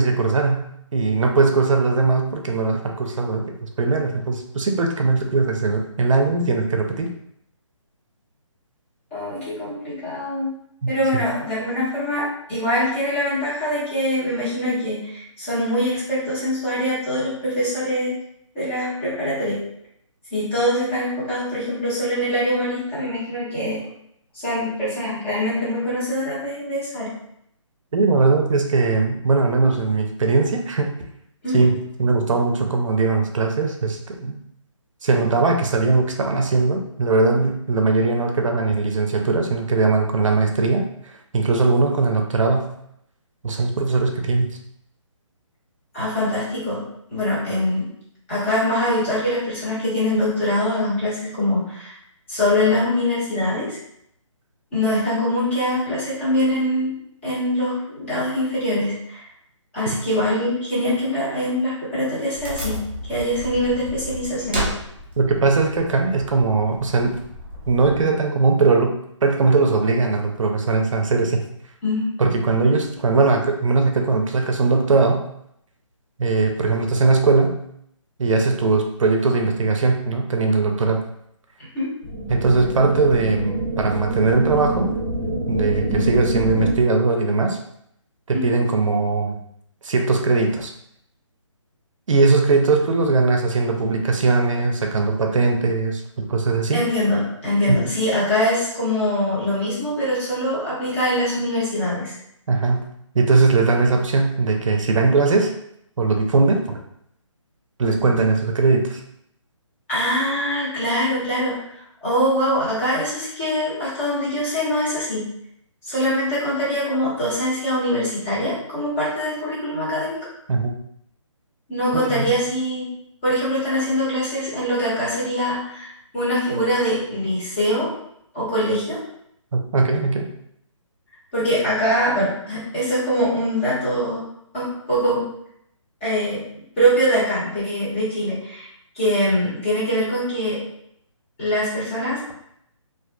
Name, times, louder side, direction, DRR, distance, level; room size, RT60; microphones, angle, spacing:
voice 1, 0.0-7.1 10.8-11.2 27.9-31.0 31.5-34.4 35.0-40.9 41.3-42.7 43.4-44.6 65.2-67.2 67.7-71.5 72.2-75.2 76.2-77.7 78.2-81.0 82.3-84.9 85.5-87.6 88.3-89.4 89.8-90.7 92.1-96.8 97.7-98.0 102.5-102.9 103.1-105.5 106.0-106.8 107.8-109.0 120.5-120.7 122.1-122.3 129.5-130.3, right 3 dB, 75° right, 3 dB, 0.5 m, -20 dB
voice 2, 9.1-10.5 10.9-18.2 18.5-19.6 20.3-23.8 24.3-27.1 31.4-31.5 45.9-46.8 47.1-47.9 48.3-51.9 52.3-53.8 54.7-56.9 57.2-59.3 59.7-62.8 63.1-64.7 71.8-72.1 81.7-81.9 88.5-88.6 96.7-102.1 109.9-111.6 112.0-115.3 115.9-120.2 121.7-122.9 123.2-127.9 128.3-129.0 131.3-134.3 134.5-135.3 136.0-136.4 136.8-138.7 138.9-140.6 141.4-142.2, equal, 25° left, -9 dB, 1.1 m, -23 dB
Wood, 62.3-68.0, equal, 20° right, 0.4 m, -32 dB
sound 1, 82.0-87.0, right 1 dB, 55° left, 1.3 m, -26 dB
2.4 x 2.3 x 2.2 m, 0.73 s
hypercardioid pair, 165°, 17 cm